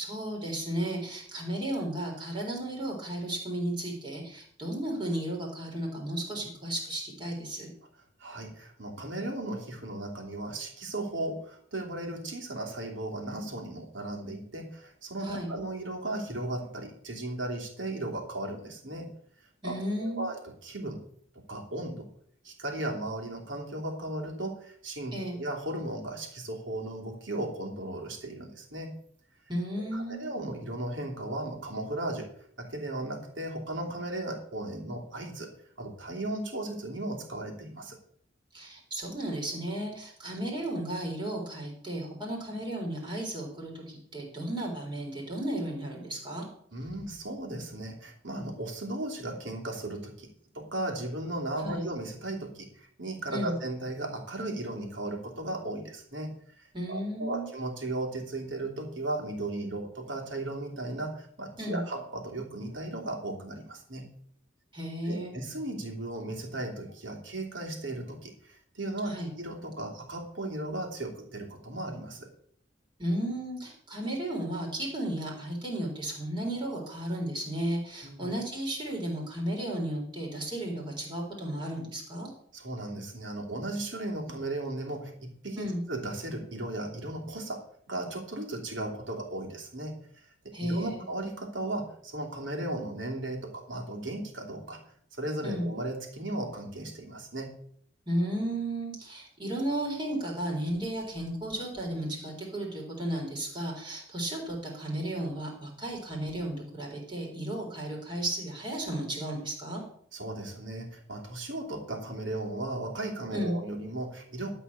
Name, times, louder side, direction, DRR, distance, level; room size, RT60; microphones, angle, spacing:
voice 1, 0.0-7.7 15.2-15.5 19.6-20.3 25.1-25.4 29.5-30.3 38.5-46.4 51.6-51.9 53.3-53.6 56.7-57.5 61.6-61.8 64.7-65.3 69.1-69.3 73.0-82.3 85.6-85.8 90.5-91.0 95.4-95.7 98.1-109.8 113.3-113.6, right 1 dB, 25° right, -2 dB, 3.9 m, -34 dB
voice 2, 8.2-19.1 19.6-20.4 20.6-21.0 21.5-22.1 22.4-28.9 29.9-32.3 32.6-35.5 35.8-38.0 46.7-50.3 50.5-56.3 56.6-64.0 65.1-72.3 78.0-78.3 82.5-87.6 87.9-89.9 90.6-94.8 95.2-97.5 110.1-114.5, right 1 dB, 70° right, 2 dB, 2.8 m, -36 dB
13.0 x 4.5 x 8.4 m, 0.63 s
head